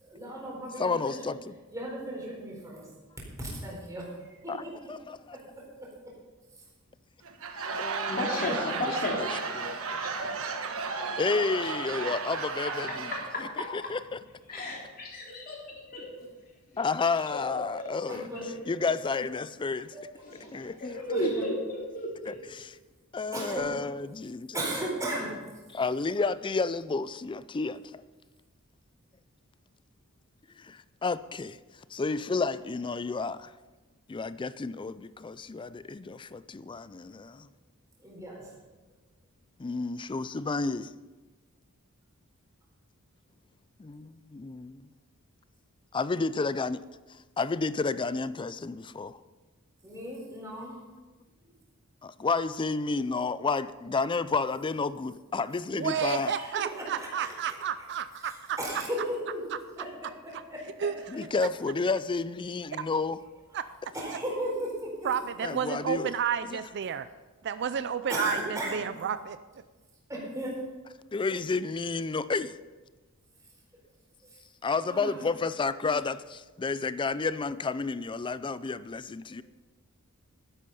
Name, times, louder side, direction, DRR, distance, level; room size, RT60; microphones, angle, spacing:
voice 1, 0.0-1.3 1.7-2.8 3.4-4.7 7.6-7.8 8.5-8.6 18.1-18.4 19.9-20.0 20.4-20.5 20.9-21.4 23.3-23.7 24.5-25.3 32.2-32.3 38.0-38.5 49.8-50.7 55.9-57.6 58.2-59.4 59.8-59.9 60.5-60.6 63.5-63.6 63.9-65.1 68.1-68.8 70.1-70.5 74.9-75.2, right 1 dB, 15° right, -4 dB, 4.4 m, -36 dB
voice 2, 0.8-1.4 4.5-4.6 4.9-5.2 7.8-8.7 9.2-9.3 9.6-10.0 11.2-13.1 13.4-14.2 14.5-14.6 16.8-18.3 18.7-19.9 20.5-21.3 22.3-22.8 23.1-24.6 25.7-27.8 30.6-31.6 31.9-33.5 34.1-37.5 39.6-40.9 43.8-44.8 45.9-46.8 47.4-49.2 52.0-56.3 61.1-63.2 65.4-66.1 66.4-66.6 71.1-72.6 74.6-79.4, left 4 dB, 20° left, 16 dB, 0.4 m, -31 dB
Laughter / Crowd, 7.2-13.5, right 4 dB, 65° right, 1.2 m, -34 dB
voice 3, 8.1-9.5 10.0-10.1 10.9-11.2 13.1-13.7 14.5-15.6 15.9-16.1 17.3-17.4 17.8-18.7 20.2-22.4, left 1 dB, 40° left, -2 dB, 3.3 m, -34 dB
voice 4, 55.7-58.6 60.8-60.9 63.5-63.6 65.0-67.1 67.4-69.4, right 8 dB, 50° right, 13 dB, 0.4 m, -31 dB
12.5 x 10.0 x 5.5 m, 1.2 s
head